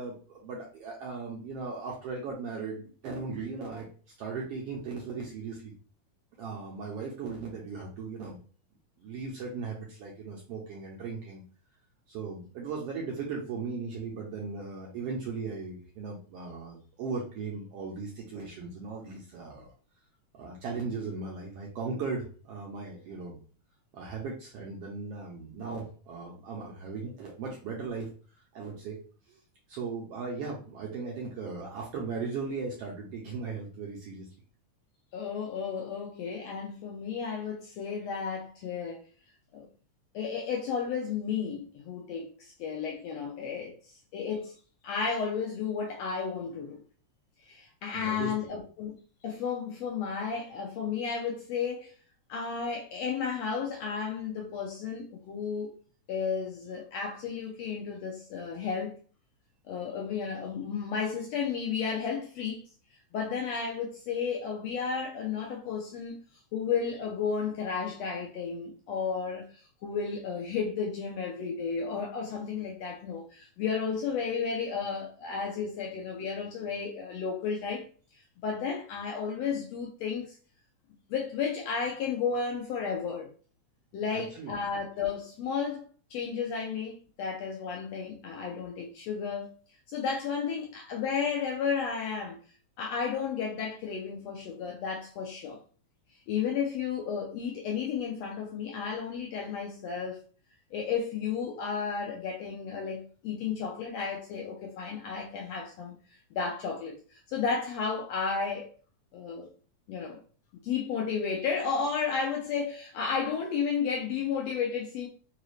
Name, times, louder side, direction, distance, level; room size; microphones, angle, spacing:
voice 1, 0.0-3.9 4.2-5.7 6.4-8.4 9.0-11.4 12.1-19.7 20.3-23.4 23.9-28.1 28.5-29.0 29.3-29.4 29.7-34.3 47.9-48.6 84.1-84.5, right 4 dB, 70° right, 1.5 m, -37 dB
voice 2, 35.1-39.0 39.5-39.7 40.1-44.5 44.8-46.8 47.4-48.9 49.2-51.9 52.3-55.7 56.1-59.0 59.7-62.6 63.1-66.2 66.5-77.8 78.1-80.4 81.1-83.3 83.9-85.8 86.1-89.5 89.9-92.4 92.8-95.6 96.3-100.2 100.7-105.9 106.4-108.7 109.1-109.5 109.9-110.2 110.6-115.1, left 6 dB, 75° left, 1.6 m, -33 dB
4.7 x 2.6 x 3.1 m
omnidirectional pair, 3.5 m